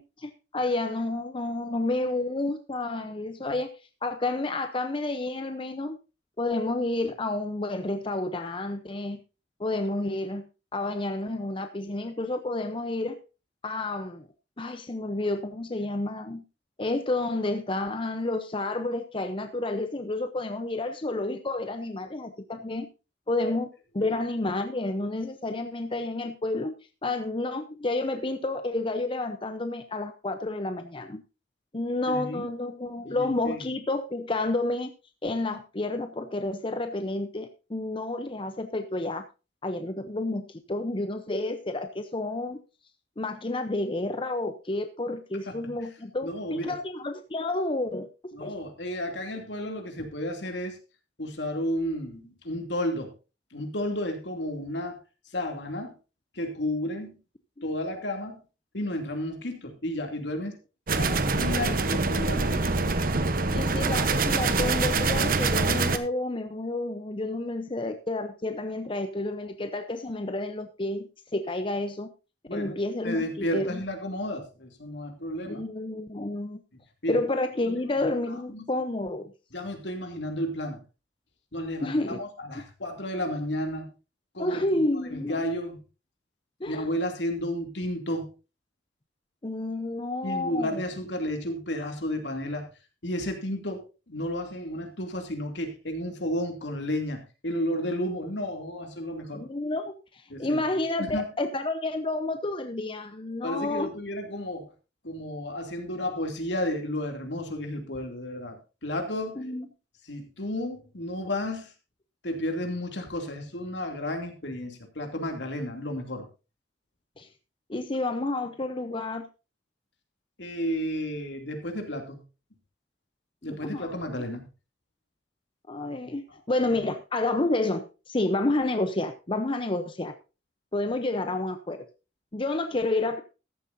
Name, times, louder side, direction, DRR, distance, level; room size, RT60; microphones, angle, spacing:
voice 1, 0.0-3.7 4.0-6.0 6.4-9.2 9.6-10.5 10.7-13.2 13.6-14.3 14.6-16.4 16.8-22.9 23.3-23.7 23.9-31.2 31.7-34.9 35.2-39.2 39.6-42.6 43.2-48.1 48.4-48.5 57.6-57.7 63.5-72.1 72.5-73.8 75.5-76.6 77.1-79.3 81.8-82.2 84.4-85.4 86.6-86.9 89.4-90.9 99.3-103.9 109.4-109.7 117.2-117.3 117.7-119.3 123.5-123.9 125.7-130.1 130.7-131.8 132.3-133.2, left 2 dB, 30° left, 8 dB, 0.7 m, -30 dB
voice 2, 32.1-32.5 33.0-33.6 45.5-45.6 46.2-46.7 48.3-50.8 51.2-53.1 53.5-55.0 55.3-55.9 56.3-57.2 57.6-58.4 58.7-60.5 60.9-62.6 72.5-72.8 73.0-75.6 77.0-77.2 77.7-78.1 78.5-78.7 79.5-80.8 81.5-83.9 84.3-84.6 85.1-85.8 86.7-88.3 90.2-92.7 93.0-99.4 100.3-100.7 101.0-101.2 103.4-104.7 105.0-109.4 110.1-111.7 112.2-116.2 120.4-122.2 123.4-124.4 126.7-126.9, left 1 dB, 75° left, 4 dB, 2.7 m, -32 dB
sound 1, 60.9-66.0, right 3 dB, 50° right, 1.0 m, -25 dB
14.0 x 11.5 x 2.7 m, 0.30 s
head